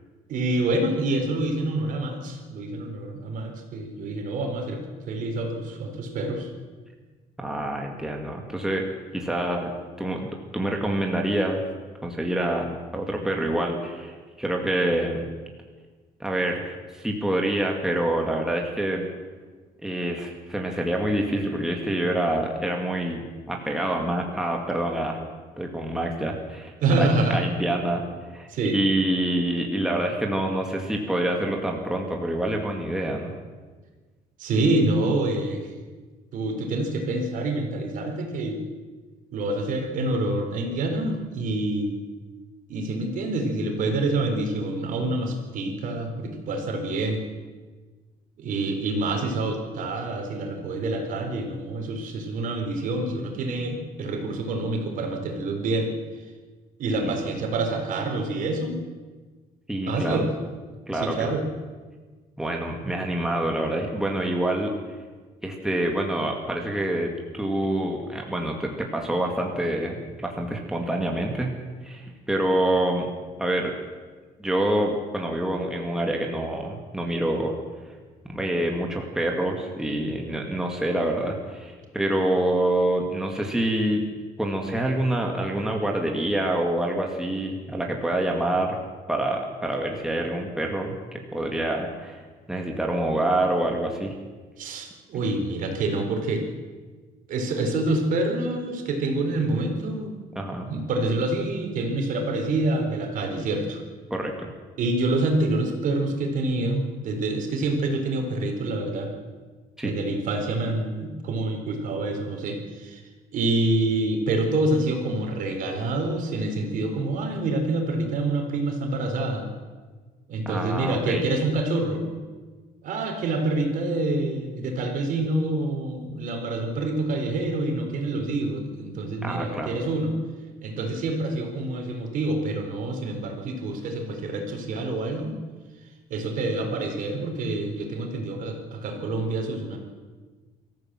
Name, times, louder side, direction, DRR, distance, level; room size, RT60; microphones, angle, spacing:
voice 1, 0.3-6.5 26.8-27.5 28.5-28.8 34.4-35.7 36.3-38.6 39.3-42.0 42.7-47.2 48.4-55.9 56.8-58.8 59.9-60.3 60.9-61.4 94.6-96.5 97.3-100.2 100.7-103.8 104.8-109.1 109.8-113.0 113.3-119.5 120.3-122.0 122.8-130.1 130.6-135.3 136.1-139.8, right 2 dB, 60° right, 4 dB, 4.1 m, -27 dB
voice 2, 7.4-8.9 9.1-11.6 12.0-15.3 16.2-19.1 19.8-25.2 25.6-28.0 28.3-33.3 57.0-57.2 59.7-60.2 60.9-61.4 62.4-64.7 65.4-71.5 71.8-73.1 73.4-73.7 74.4-77.5 77.8-77.9 78.2-84.0 84.4-88.8 89.1-91.0 91.3-92.2 92.5-94.1 100.4-100.7 104.1-104.5 109.8-110.0 120.5-121.3 129.2-129.8, right 1 dB, 5° right, 1 dB, 2.2 m, -26 dB
24.0 x 14.5 x 7.8 m, 1.4 s
cardioid pair, 155°, 16 cm